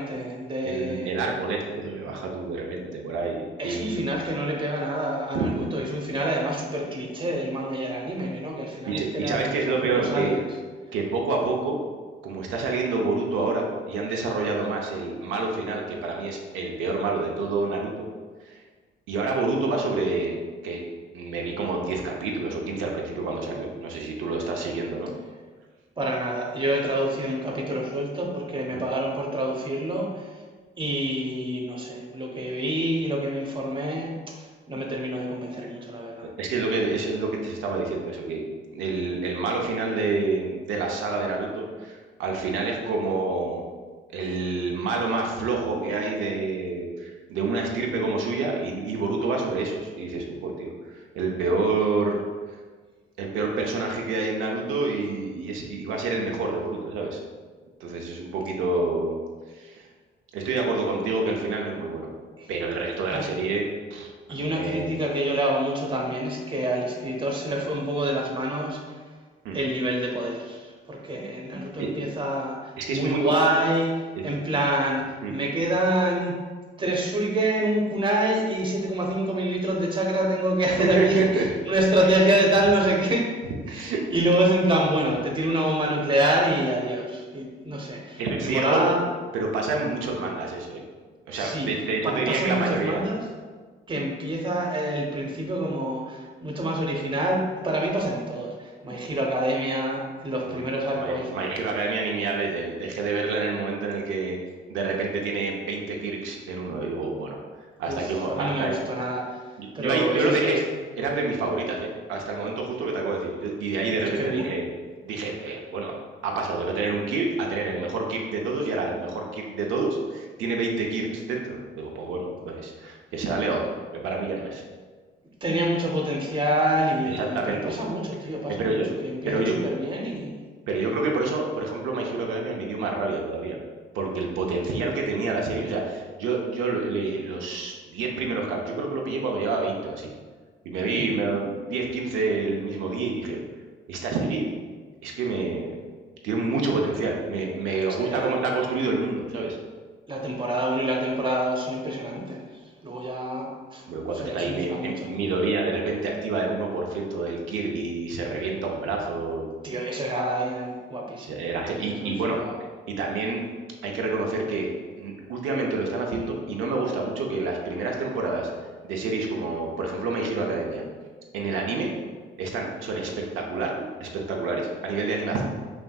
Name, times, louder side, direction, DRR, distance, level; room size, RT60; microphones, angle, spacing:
voice 1, 0.0-1.1 3.6-10.4 26.0-30.4 30.8-34.1 34.4-36.3 62.4-62.5 63.1-63.3 64.3-69.0 69.5-76.4 76.8-83.3 83.7-89.0 91.3-91.7 92.0-93.2 93.9-101.3 107.8-109.4 109.7-110.6 114.0-114.5 125.4-130.3 141.0-141.1 147.9-148.3 150.1-152.4 152.8-153.8 154.1-155.1 159.6-162.5, right 1 dB, 25° right, 0 dB, 0.8 m, -27 dB
voice 2, 0.6-4.0 5.3-5.6 8.9-10.4 10.9-11.8 12.2-18.1 18.4-18.6 19.1-20.8 21.1-25.1 28.7-28.9 36.4-38.4 38.7-43.6 44.1-52.2 52.5-52.6 53.2-57.2 57.8-59.1 59.5-59.9 60.3-62.1 62.5-65.0 69.4-69.6 71.8-71.9 72.8-73.3 74.1-74.3 75.2-75.3 80.8-81.5 82.0-82.2 83.7-84.0 88.2-88.9 89.3-90.8 91.3-93.0 100.5-100.6 100.9-104.4 104.7-107.4 107.8-108.7 109.6-110.6 111.0-114.6 115.0-115.9 116.2-124.6 127.0-127.7 128.6-128.9 129.2-129.5 130.7-133.6 133.9-140.1 140.6-143.4 143.9-144.4 145.0-145.8 146.2-149.6 153.9-159.5 161.2-162.4 162.9-163.4 163.8-164.7 165.0-168.5 168.8-170.8 171.3-171.9 172.4-173.7 174.0-175.4, right 3 dB, 85° right, 0 dB, 0.6 m, -28 dB
5.7 x 2.6 x 2.3 m, 1.5 s
cardioid pair, 90°, 20 cm